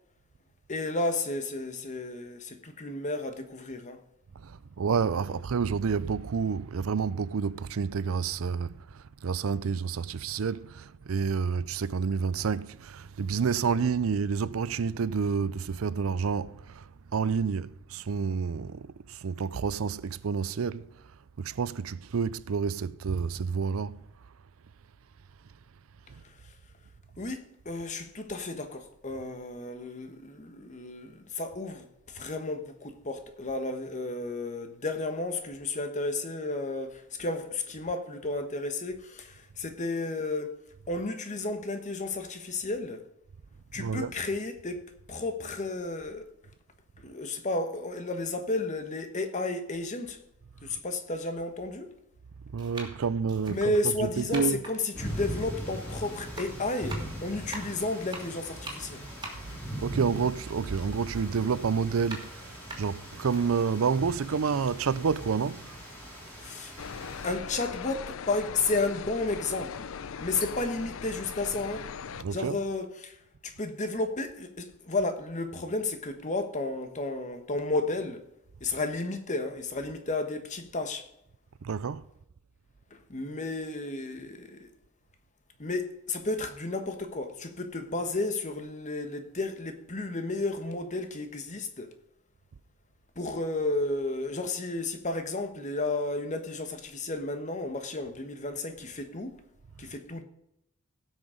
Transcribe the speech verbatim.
Et là, c'est c'est- c'est- c'est toute une mer à découvrir, hein. Ouais, ap- après aujourd'hui, il y a beaucoup, il y a vraiment beaucoup d'opportunités grâce, euh, grâce à l'intelligence artificielle. Et euh, tu sais qu'en deux mille vingt-cinq, les business en ligne et les opportunités de, de se faire de l'argent en ligne sont, sont en croissance exponentielle. Donc je pense que tu peux explorer cette, euh, cette voie-là. Oui, euh, je suis tout à fait d'accord. Euh, ça ouvre vraiment beaucoup de portes. Là, là, euh, dernièrement, ce que je me suis intéressé, euh, ce qui, ce qui m'a plutôt intéressé, c'était euh, en utilisant de l'intelligence artificielle, tu peux Ouais. créer tes propres, euh, je sais pas, on les appelle les A I agents. Je sais pas si tu as jamais entendu. Euh, comme, euh, comme Mais soi-disant, ChatGPT. c'est comme si tu développes ton propre A I en utilisant de l'intelligence artificielle. Ok, en gros, tu, ok, en gros, tu développes un modèle, genre comme, euh, bah en gros, c'est comme un chatbot, quoi, non? Un chatbot, par ex- c'est un bon exemple. Mais c'est pas limité juste à ça, hein. Ok. Genre, euh, tu peux développer. Voilà, le problème, c'est que toi, ton, ton, ton modèle, il sera limité, hein. Il sera limité à des petites tâches. D'accord. Mais Mais ça peut être du n'importe quoi. Tu peux te baser sur les, les, der- les plus, les meilleurs modèles qui existent pour... euh, genre si, si par exemple il y a une intelligence artificielle maintenant au marché en deux mille vingt-cinq qui fait tout, qui fait tout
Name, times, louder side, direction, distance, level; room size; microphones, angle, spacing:
voice 1, 0.7-4.0 5.3-5.4 26.2-26.3 27.2-40.6 40.9-43.0 43.7-46.3 47.0-50.2 50.6-51.9 53.5-59.0 66.4-66.7 67.0-69.9 70.2-71.9 72.3-73.2 73.4-78.3 78.6-81.1 82.9-84.7 85.6-91.9 93.1-99.4 99.8-100.2, left 2 dB, 35° left, 1.3 m, -32 dB
voice 2, 4.4-20.9 21.4-24.0 43.8-44.1 52.5-54.6 59.8-65.8 72.2-72.6 81.6-82.1, right 6 dB, 75° right, 0.5 m, -29 dB
sound 1, 49.7-49.8 50.7-50.8 51.8-52.1 52.5-55.9 56.2-60.8 61.1-63.5 64.0-64.1 64.4-65.3 65.7-65.9, right 2 dB, 20° right, 2.8 m, -44 dB
sound 2, 54.9-67.3, equal, 10° left, 4.3 m, -40 dB
sound 3, 66.8-72.2, left 6 dB, 70° left, 0.5 m, -40 dB
17.0 x 6.4 x 5.0 m
head